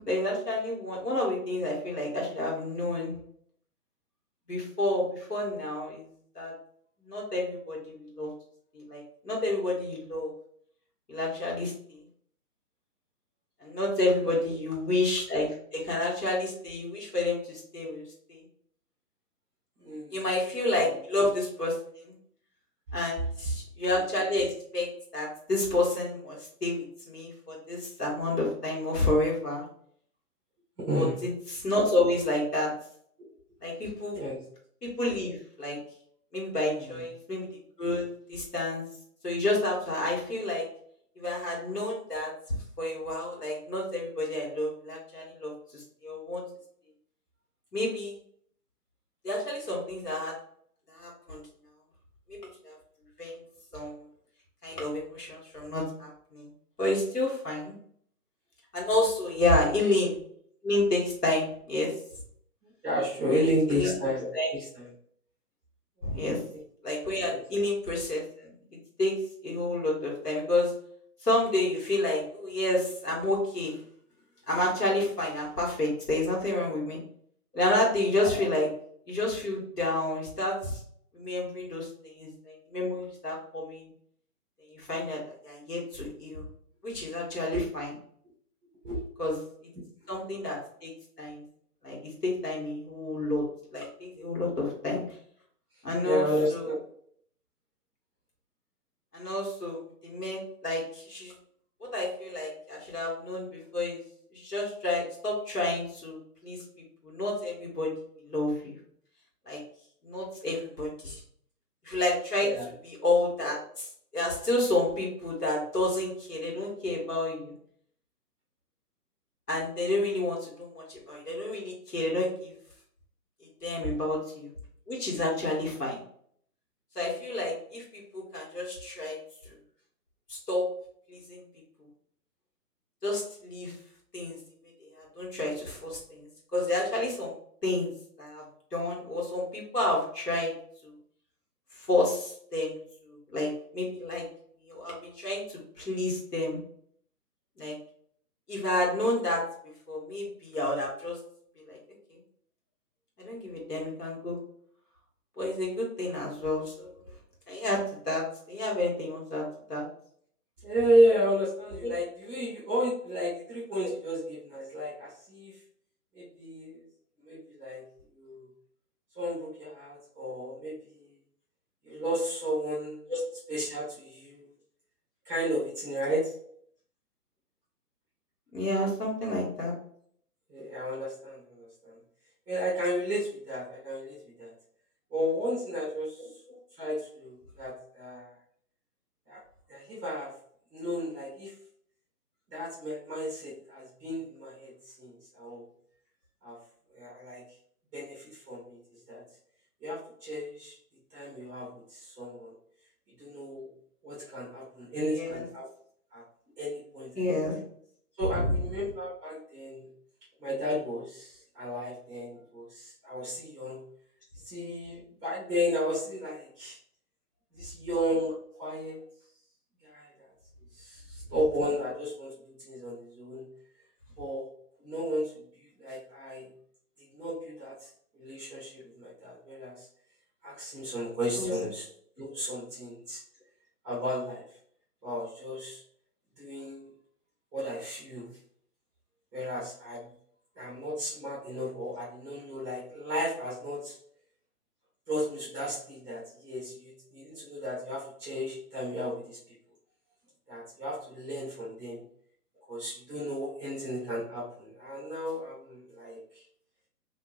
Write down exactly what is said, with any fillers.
There's actually one one of the things I feel like I should have known before before now is that not everybody will love to stay. Like not everybody you love will actually stay. And not everybody you wish like they can actually stay. You wish for them to stay will stay. Mm, You might feel like you love this person and you actually expect that this person must stay with me for this amount of time or forever. But Mm. it's not always like that. Like people Yes. people live like maybe by Mm. choice, maybe the growth, distance. So you just have to I feel like if I had known that for a while, like not everybody I love will actually love to stay or want to stay. Maybe there are actually some things that had that happened now. Maybe it should have prevent some kind of emotions from not happening. But it's still fine. And also, yeah, healing. Healing takes time. Yes. Yeah, sure. Yes. Healing takes Healing takes time. It time. takes time. Yes. Like when you're Yes. healing process, and it takes a whole lot of time because someday you feel like, oh yes, I'm okay. I'm actually fine. I'm perfect. There is nothing wrong with me. And another thing, you just feel like you just feel down. You start remembering those things, like memories start coming. Then you find out that they are yet to heal, which is actually fine because it's something that takes time. Like it takes time a whole lot. Like it takes a whole lot of time. And Yeah, I also understand. and also the men like you should what I feel like I should have known before is you should just try stop trying to please people. Not everybody will love you. Like not everybody. If you like try Yeah. to be all that, there are still some people that doesn't care. They don't care about you and they don't really want to know much about you. They don't really care. They don't give a damn about you, which is actually fine. So I feel like if people can just try to stop pleasing people, just leave things the way they are. Don't try to force things because there are actually some things that I've done or some people have tried to force them to like maybe like me or I've been trying to please them. Like if I had known that before, maybe I would have just be like, okay, I don't give a damn, you can go. But it's a good thing as well. So can you add to that? Do you have anything you want to add to that? Yeah, yeah, I understand you. Like the way you all like the three points you just gave now is like as if maybe maybe like you someone broke your heart or maybe you lost someone special to you, kind of a thing, right? Yeah, something like that. Yeah, I understand, I understand. Well, I can relate with that. I can relate with that. But one thing I just try to that uh that, that if I have known like if that mi- mindset has been in my head since I will have uh, like benefit from it is that you have to cherish the time you have with someone. You don't know what can happen. Anything can Yes. happen at any point in Yes. time. So I could remember back then my dad was alive then. It was I was still young. See back then I was still like this young, quiet guy that is stubborn that just wants to do things on his own but could not want to build like I did not build that relationship with my dad, whereas ask him some Yes. questions, do some things about life. But I was just doing what I feel, whereas I am not smart enough or I did not know like life has not brought me to that stage that yes, you, you need to know that you have to cherish the time you have with these people, that you have to learn from them because you don't know anything can happen. And now I'm like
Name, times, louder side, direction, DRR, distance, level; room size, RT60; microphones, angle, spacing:
voice 1, 0.0-3.1 4.5-6.1 6.3-6.5 7.0-8.3 8.7-10.3 11.1-12.0 13.6-18.4 20.1-22.1 22.9-29.6 30.9-32.7 33.6-34.2 34.8-35.8 36.3-37.5 37.8-38.8 39.2-40.7 41.2-46.4 47.7-48.1 49.2-50.4 50.9-51.4 52.3-52.4 52.6-52.7 53.2-53.4 53.7-53.9 54.6-56.5 56.8-57.8 58.7-60.2 60.6-61.9 63.3-63.9 64.2-64.5 66.0-66.4 66.8-68.5 69.0-69.2 69.4-70.7 71.2-73.8 74.5-77.0 77.5-78.7 79.1-80.8 81.1-83.9 84.7-86.4 86.8-87.9 89.2-89.4 89.6-89.7 90.1-90.9 91.2-91.4 91.8-93.4 93.7-95.0 95.8-96.7 99.1-101.3 101.8-104.0 104.3-106.6 107.0-107.9 108.2-108.8 109.5-109.6 110.0-111.2 111.8-112.5 112.8-113.9 114.1-117.5 119.5-122.5 123.6-124.5 124.9-126.0 126.9-129.2 129.4-129.5 130.3-130.7 131.1-131.4 133.0-133.7 134.1-134.4 134.8-137.3 137.6-137.9 138.2-138.4 138.7-140.5 140.8-140.9 141.8-142.8 143.1-144.2 144.7-146.6 147.6-147.7 148.5-149.4 149.9-151.2 151.7-151.8 152.1-152.2 153.2-154.4 155.4-157.0 157.5-159.4 159.7-159.9 173.1-173.2 178.5-179.7 205.0-205.4 207.1-207.5 208.3-208.5 231.4-231.7, left 2 dB, 85° left, -3 dB, 1.5 m, -30 dB
voice 2, 14.2-14.6 19.8-20.2 30.8-31.1 34.1-34.4 36.7-37.0 59.5-59.6 62.8-64.9 66.0-66.2 67.3-67.4 78.3-78.4 87.5-87.6 88.8-89.0 90.1-90.2 96.0-96.8 112.4-112.6 160.6-165.6 166.1-166.8 167.2-167.8 168.1-168.4 169.1-171.0 171.8-173.0 173.5-174.5 175.2-176.3 180.5-182.0 182.5-184.5 185.1-186.2 186.8-188.3 189.3-189.4 189.7-190.3 190.7-191.5 192.5-195.6 196.4-196.6 196.9-197.4 197.9-198.8 199.1-199.2 199.8-200.8 201.1-202.5 203.2-203.7 204.0-205.6 206.1-206.2 206.6-207.1 207.5-207.6 208.2-209.9 210.4-213.8 214.4-216.8 217.5-218.3 218.6-219.0 219.8-220.1 220.7-222.3 222.6-223.5 224.2-224.5 224.8-225.3 225.8-226.5 227.1-227.9 228.1-229.9 230.4-231.9 232.2-233.2 233.8-234.4 235.0-235.8 236.4-236.9 237.5-238.3 239.3-240.1 240.6-244.0 245.1-249.4 250.5-252.0 252.7-256.4, equal, 5° right, -8 dB, 0.8 m, -33 dB
2.6 x 2.3 x 3.2 m, 0.62 s
figure-of-eight pair, 140°, 47 cm